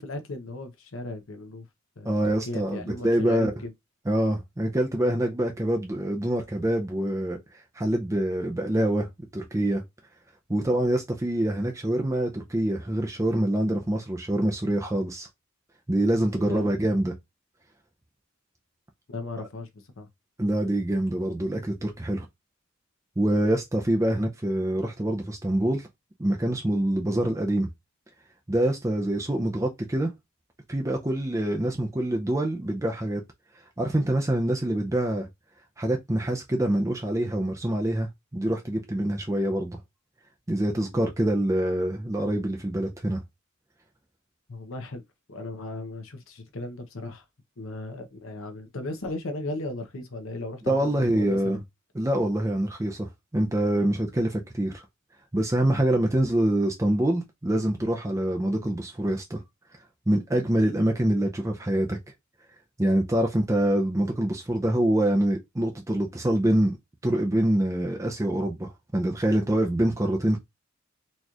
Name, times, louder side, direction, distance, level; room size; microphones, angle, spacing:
voice 1, 0.0-1.6 2.0-2.1 2.4-3.5 16.2-16.7 19.1-19.7 20.0-20.1 44.5-45.0 45.3-47.2 47.6-51.6, left 2 dB, 70° left, 0.8 m, -36 dB
voice 2, 2.0-3.6 4.1-7.4 7.8-9.8 10.5-15.3 15.9-17.1 20.4-22.3 23.2-25.9 26.2-27.7 28.5-30.1 30.7-33.2 33.8-35.3 35.8-39.8 40.5-43.2 50.7-51.6 51.9-54.8 55.3-59.4 60.1-62.0 62.8-66.8 67.0-70.4, right 1 dB, 15° right, 0.5 m, -25 dB
4.1 x 3.0 x 2.4 m
head